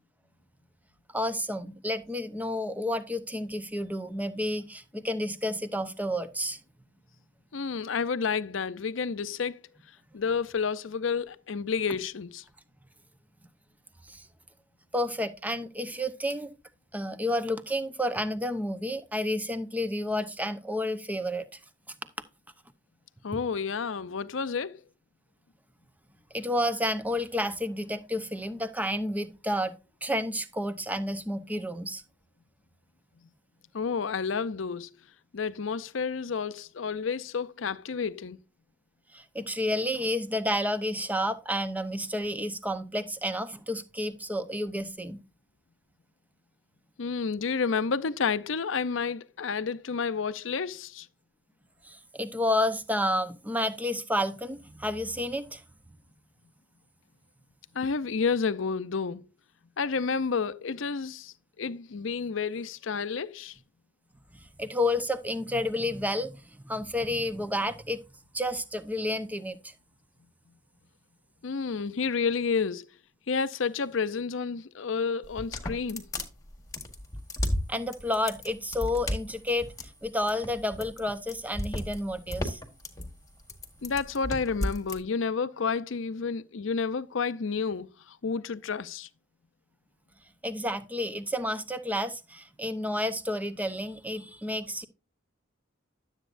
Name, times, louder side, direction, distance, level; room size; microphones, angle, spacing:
voice 1, 1.1-6.6 14.1-14.2 14.9-16.5 16.9-21.4 26.3-32.0 39.1-45.2 51.8-55.6 64.6-68.0 68.3-69.7 77.7-79.7 80.0-82.6 90.4-94.8, left 1 dB, 10° right, 0.8 m, -30 dB
voice 2, 7.5-9.6 10.1-12.4 23.2-24.8 33.2-33.3 33.7-34.9 35.3-38.4 47.0-51.1 57.7-59.3 59.8-63.6 71.4-72.9 73.3-76.0 83.8-89.1, left 5 dB, 70° left, 0.6 m, -30 dB
sound 1, 75.2-85.0, left 1 dB, 15° left, 1.6 m, -34 dB
12.0 x 8.1 x 2.5 m
head